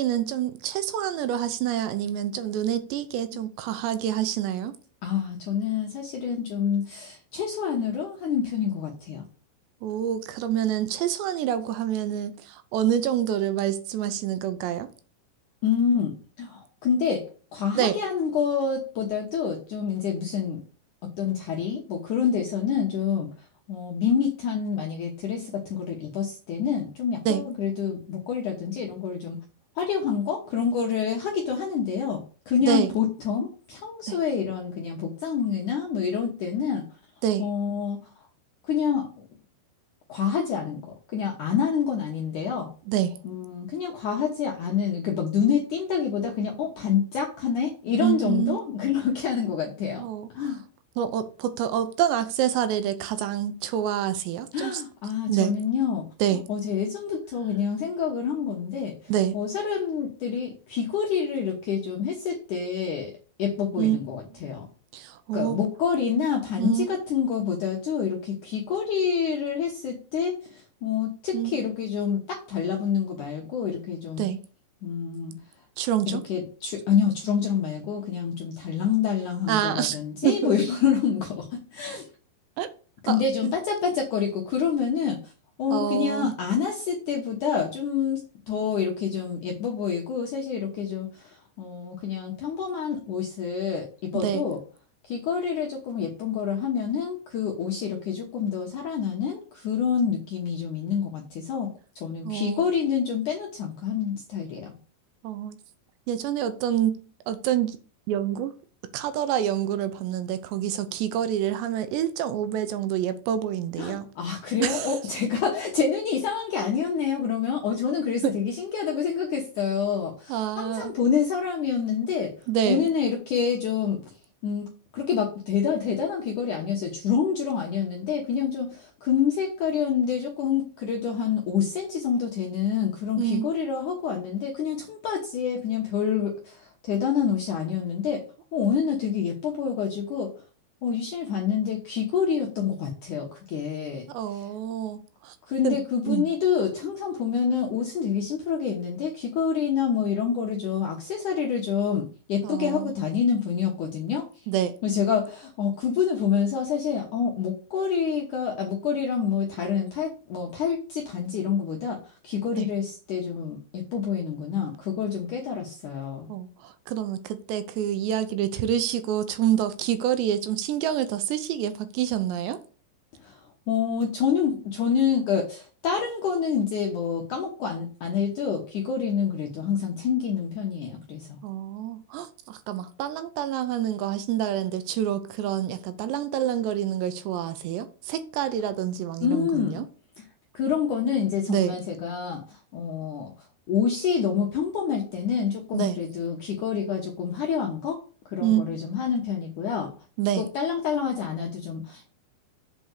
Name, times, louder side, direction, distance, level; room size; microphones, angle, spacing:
voice 1, 0.0-4.7 9.8-14.9 17.8-18.0 27.3-27.5 32.7-32.9 34.1-34.2 37.2-37.5 42.9-43.2 48.0-48.6 50.0-50.6 51.0-54.8 55.3-55.5 56.2-56.4 59.1-59.4 63.8-64.0 64.3-64.4 64.9-65.6 66.6-66.9 71.3-71.6 74.2-74.4 75.8-76.2 79.5-80.0 80.2-80.5 82.6-82.7 83.1-83.5 85.7-86.3 94.2-94.5 102.2-102.6 105.2-105.6 106.1-107.0 107.3-107.8 108.1-108.5 108.9-114.1 114.6-114.9 118.2-118.3 120.3-120.9 122.5-122.9 133.2-133.5 144.1-145.4 145.6-145.8 146.0-146.3 152.4-152.9 154.5-154.8 162.6-162.7 166.3-172.6 181.4-189.9 191.5-191.8 195.7-196.0 198.4-198.8 200.2-200.5, right 11 dB, 80° right, 2.8 m, -27 dB
voice 2, 5.0-9.2 15.6-20.6 21.2-23.3 23.7-29.4 29.8-36.8 37.4-38.0 38.7-39.2 40.1-40.9 41.1-42.7 43.2-50.0 50.3-50.6 54.5-56.1 56.5-63.1 63.4-64.7 65.3-74.2 74.8-75.3 76.1-82.1 83.0-85.3 85.6-94.6 95.0-104.8 113.8-122.3 122.7-124.0 124.4-124.7 124.9-138.2 138.5-140.3 140.8-144.1 144.3-144.5 145.5-154.3 154.8-166.3 173.2-181.4 189.2-189.8 190.5-193.3 193.7-198.0 198.3-199.9 200.4-202.1, left 7 dB, 70° left, 1.9 m, -27 dB
7.9 x 4.6 x 6.6 m
omnidirectional pair, 5.2 m